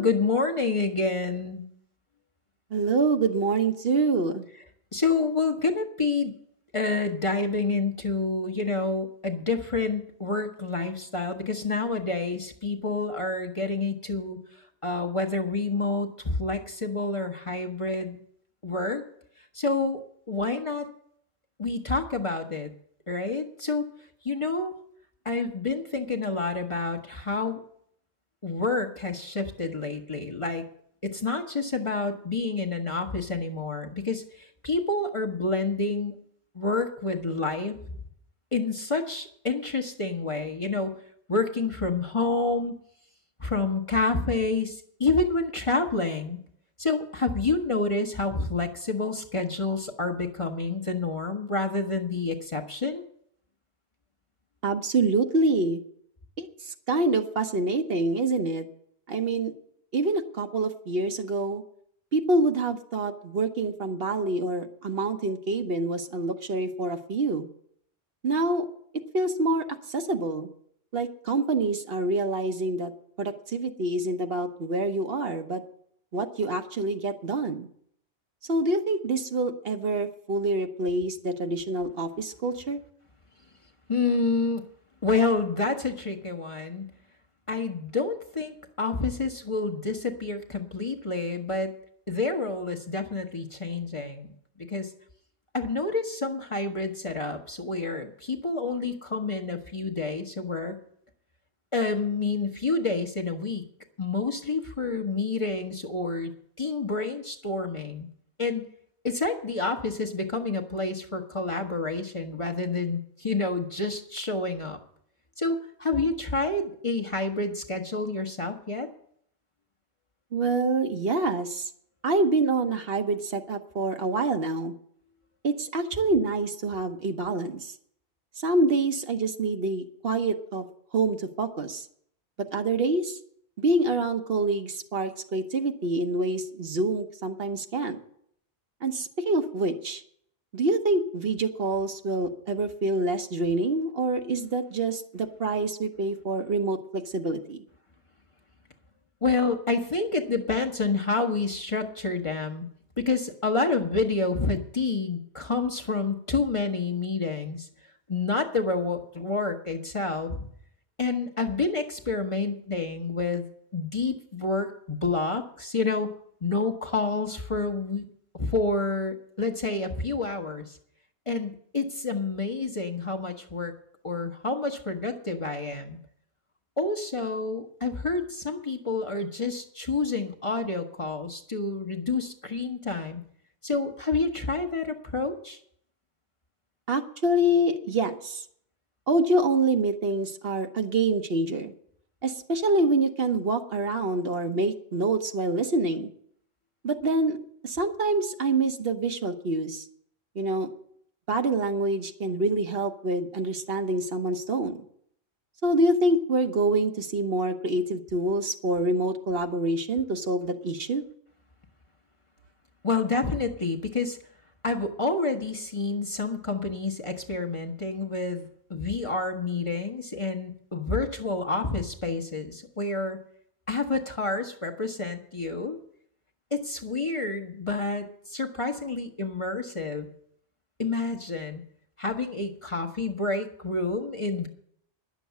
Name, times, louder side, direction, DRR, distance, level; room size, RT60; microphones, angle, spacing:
voice 1, 0.0-1.6 4.9-6.4 6.7-14.4 14.8-18.2 18.6-19.0 19.5-20.0 20.3-20.8 21.6-22.7 23.1-23.8 24.2-24.7 25.2-27.6 28.4-30.6 31.0-34.2 34.6-36.2 36.5-37.8 38.5-40.9 41.3-42.7 43.4-46.4 46.8-53.0 83.9-84.6 85.0-86.8 87.5-91.7 92.1-94.3 94.7-94.9 95.5-100.8 101.7-103.6 104.0-106.3 106.6-108.1 108.4-108.7 109.0-114.8 115.4-118.9 149.2-152.7 153.0-157.7 158.1-160.4 161.0-163.4 163.7-166.1 166.4-168.1 168.3-170.7 171.3-173.7 174.0-176.0 176.8-183.2 183.6-185.6 212.8-214.2 214.6-223.2 223.7-225.8 226.5-230.1 230.8-231.6 232.0-234.5, left 3 dB, 30° left, 2 dB, 1.0 m, -28 dB
voice 2, 2.7-4.4 54.6-55.8 56.4-56.5 56.9-58.7 59.1-59.5 59.9-61.6 62.1-67.5 68.2-68.6 69.1-70.5 70.9-72.9 73.2-75.6 76.1-77.7 78.5-82.8 120.3-121.6 122.0-124.7 125.4-127.7 128.4-130.6 130.9-131.8 132.5-133.2 133.6-138.0 138.8-140.0 140.5-147.6 186.9-188.4 189.1-191.7 192.2-196.1 196.8-197.4 197.6-199.8 200.4-200.7 201.3-204.8 205.6-211.0, right 2 dB, 60° right, 6 dB, 1.2 m, -26 dB
10.5 x 7.2 x 9.2 m, 0.66 s
omnidirectional pair, 1.1 m